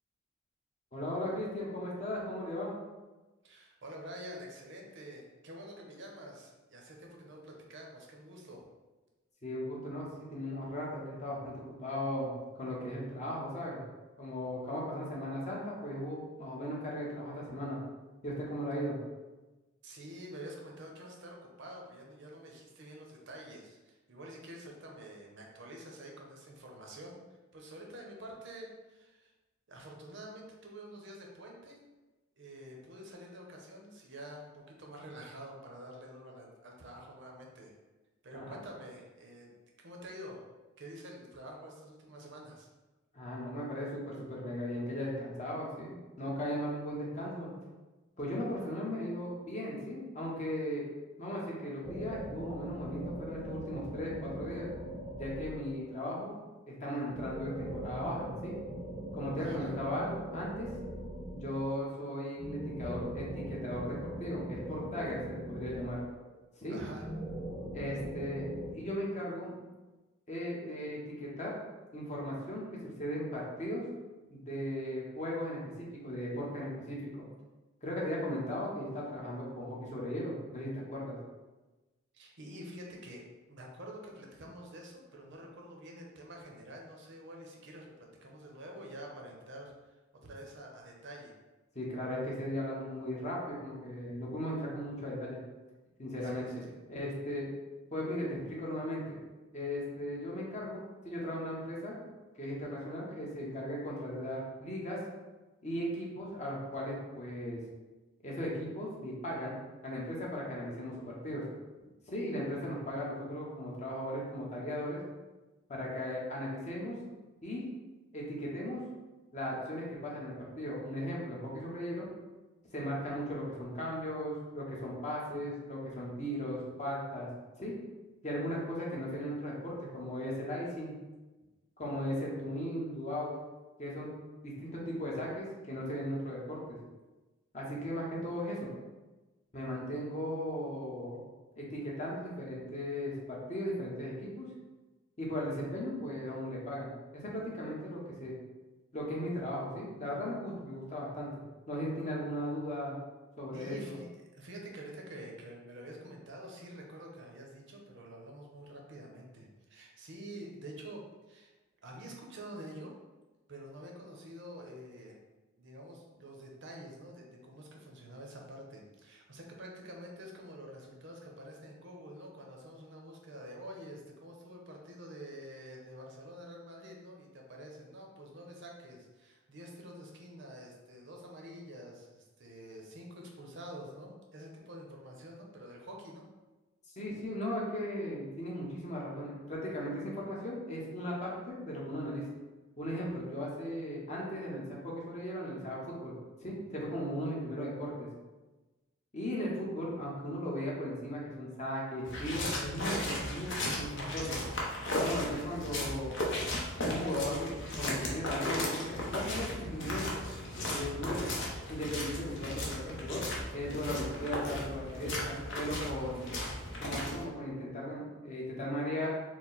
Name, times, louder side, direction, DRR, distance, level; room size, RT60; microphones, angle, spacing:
voice 1, 0.9-2.7 9.4-13.8 14.2-17.8 18.2-19.0 38.3-38.6 43.1-47.5 48.2-50.9 51.2-54.7 55.2-56.4 56.7-58.5 59.1-60.7 61.3-66.0 66.6-66.8 67.7-68.5 68.7-69.5 70.3-71.5 71.9-73.8 74.3-77.3 77.8-81.2 91.7-95.4 96.0-97.5 97.9-99.2 99.5-101.9 102.4-105.0 105.6-107.6 108.2-111.4 112.1-115.0 115.7-116.9 117.4-117.6 118.1-118.8 119.3-122.1 122.7-127.3 127.6-127.7 128.2-131.0 131.8-133.3 133.8-134.1 134.4-136.8 137.5-138.7 139.5-141.2 141.6-144.5 145.2-148.3 148.9-151.4 151.7-153.0 153.4-154.0 187.0-192.3 192.8-196.1 196.4-198.1 199.1-204.4 204.9-206.2 206.8-210.2 210.6-211.3 211.7-216.2 216.8-219.1, equal, 35° left, -4 dB, 1.0 m, -37 dB
voice 2, 3.4-8.6 19.8-29.3 29.7-31.8 32.4-37.8 38.2-39.5 39.8-40.4 40.8-42.7 59.4-59.8 66.7-67.1 82.1-87.9 88.2-90.0 90.2-91.3 96.2-96.7 141.1-141.2 153.5-154.1 154.3-161.5 161.8-162.9 163.5-165.2 165.6-186.3, right 1 dB, 65° right, 0 dB, 0.8 m, -48 dB
sound 1, 51.8-56.0 57.1-61.8 62.4-66.4 67.0-68.7, right 1 dB, 20° left, 1.2 m, -41 dB
sound 2, 202.1-217.2, left 1 dB, 65° left, 0.8 m, -36 dB
4.5 x 2.1 x 4.0 m, 1.1 s
head